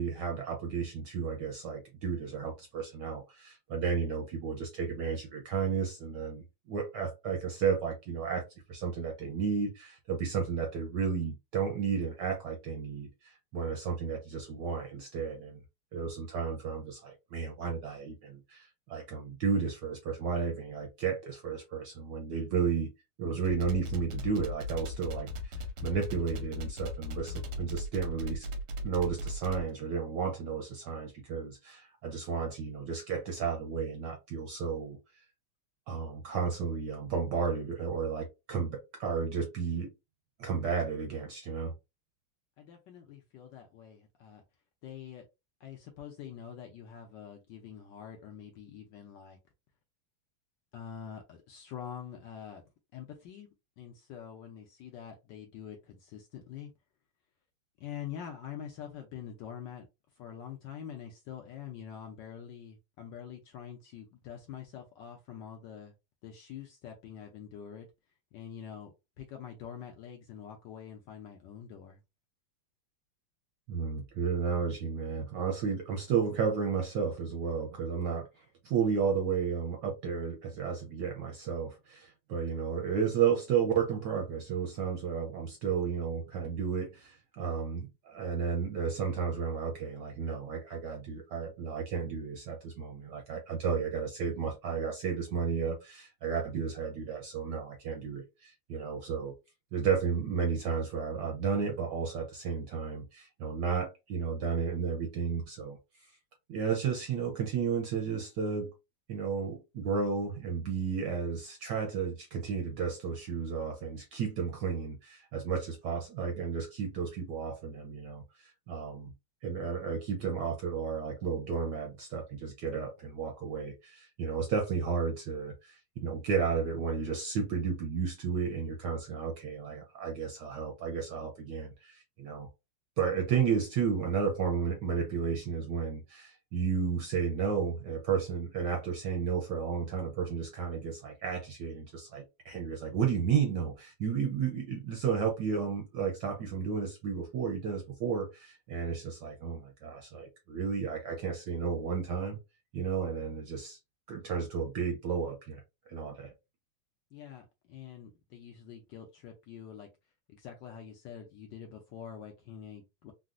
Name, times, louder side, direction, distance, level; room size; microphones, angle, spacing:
voice 1, 0.0-8.4 8.7-15.6 15.9-22.9 23.2-28.5 28.8-35.0 35.9-39.9 40.4-41.7 73.7-99.3 99.7-105.8 106.5-108.7 109.1-119.1 119.4-132.5 133.0-152.4 152.7-153.8 154.1-156.3, right 6 dB, 70° right, 1.0 m, -33 dB
sound 1, 23.4-29.7, left 1 dB, 90° right, 1.7 m, -37 dB
voice 2, 42.6-44.4 44.8-45.3 45.6-49.4 50.7-52.6 52.9-53.5 53.8-56.7 57.8-59.9 60.1-65.9 66.2-67.9 68.3-72.0 157.1-159.9 160.3-163.1, left 8 dB, 75° left, 1.1 m, -45 dB
3.9 x 2.1 x 2.4 m
omnidirectional pair, 2.4 m